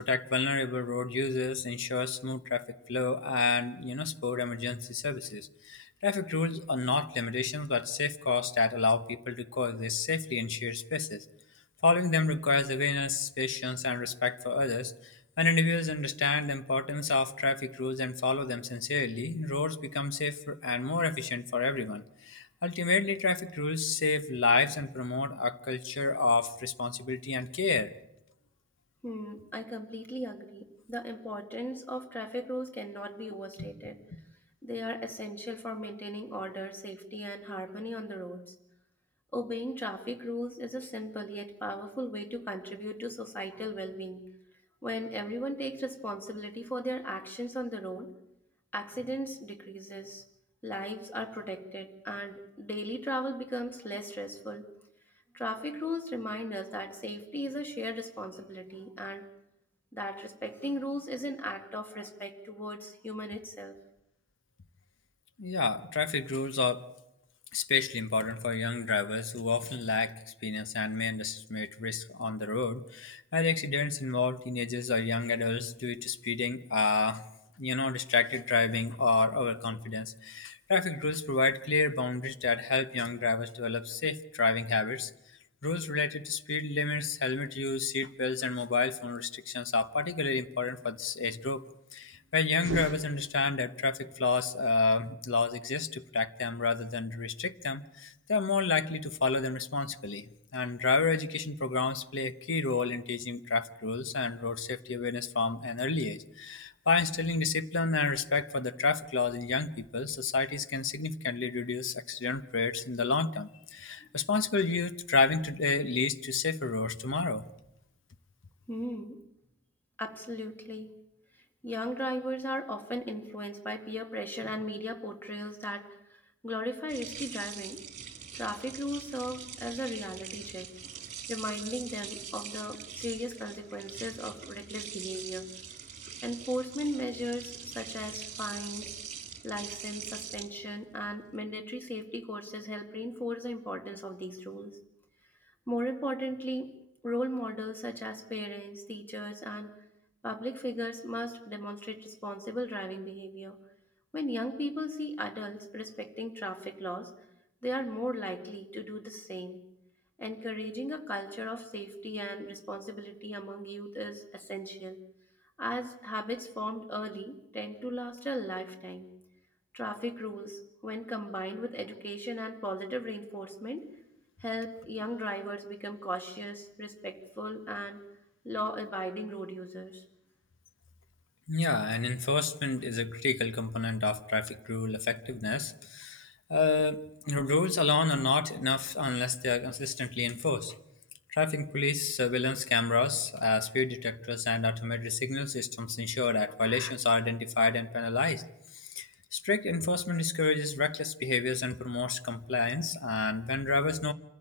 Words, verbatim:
protect vulnerable road users, ensure smooth traffic flow, and you know support emergency services. Traffic rules are not limitations but safeguards that allow people to coexist safely in shared spaces. Following them requires awareness, patience, and respect for others. When individuals understand the importance of traffic rules and follow them sincerely, roads become safer and more efficient for everyone. Ultimately, traffic rules save lives and promote a culture of responsibility and care. Hmm, I completely agree. The importance of traffic rules cannot be overstated. They are essential for maintaining order, safety, and harmony on the roads. Obeying traffic rules is a simple yet powerful way to contribute to societal well being. When everyone takes responsibility for their actions on the road, accidents decreases, lives are protected, and daily travel becomes less stressful. Traffic rules remind us that safety is a shared responsibility and that respecting rules is an act of respect towards human itself. Yeah, traffic rules are especially important for young drivers who often lack experience and may underestimate risk on the road. Many accidents involve teenagers or young adults due to speeding, uh, you know, distracted driving, or overconfidence. Traffic rules provide clear boundaries that help young drivers develop safe driving habits. Rules related to speed limits, helmet use, seat belts, and mobile phone restrictions are particularly important for this age group. When young drivers understand that traffic laws, uh, laws exist to protect them rather than to restrict them, they are more likely to follow them responsibly. And driver education programs play a key role in teaching traffic rules and road safety awareness from an early age. By instilling discipline and respect for the traffic laws in young people, societies can significantly reduce accident rates in the long term. Responsible youth driving today leads to safer roads tomorrow. Hmm, absolutely. Young drivers are often influenced by peer pressure and media portrayals that glorify risky driving. Traffic rules serve as a reality check, reminding them of the serious consequences of reckless behavior. Enforcement measures such as fines, license suspension, and mandatory safety courses help reinforce the importance of these rules. More importantly, role models such as parents, teachers, and public figures must demonstrate responsible driving behavior. When young people see adults respecting traffic laws, they are more likely to do the same. Encouraging a culture of safety and responsibility among youth is essential, as habits formed early tend to last a lifetime. Traffic rules, when combined with education and positive reinforcement, help young drivers become cautious, respectful, and law abiding road users. Yeah, and enforcement is a critical component of traffic rule effectiveness. Uh, Rules alone are not enough unless they are consistently enforced. Traffic police, surveillance cameras, uh, speed detectors, and automated signal systems ensure that violations are identified and penalized. Strict enforcement discourages reckless behaviors and promotes compliance, and when drivers know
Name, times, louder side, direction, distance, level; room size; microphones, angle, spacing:
voice 1, 0.0-11.2 11.8-27.9 65.4-66.8 67.5-77.2 77.6-85.1 85.6-91.6 91.9-117.4 181.5-187.0 187.2-190.7 191.3-198.4 198.7-204.1, left 4 dB, 85° left, 1.1 m, -30 dB
voice 2, 29.0-34.0 34.6-38.5 39.3-44.2 44.8-48.1 48.7-50.2 50.6-54.6 55.3-59.3 59.9-63.8 118.7-119.2 120.0-120.9 121.6-127.8 128.3-130.7 131.3-135.5 136.2-139.0 139.4-144.8 145.7-146.7 147.0-149.7 150.2-153.6 154.1-157.1 157.6-159.6 160.2-165.0 165.6-169.1 169.7-173.9 174.4-178.0 178.4-180.0, equal, 10° left, 2.1 m, -37 dB
sound 1, 92.5-93.8, right 3 dB, 75° right, 1.0 m, -38 dB
sound 2, 126.9-141.4, right 7 dB, 40° right, 2.7 m, -43 dB
26.5 x 15.5 x 8.8 m
head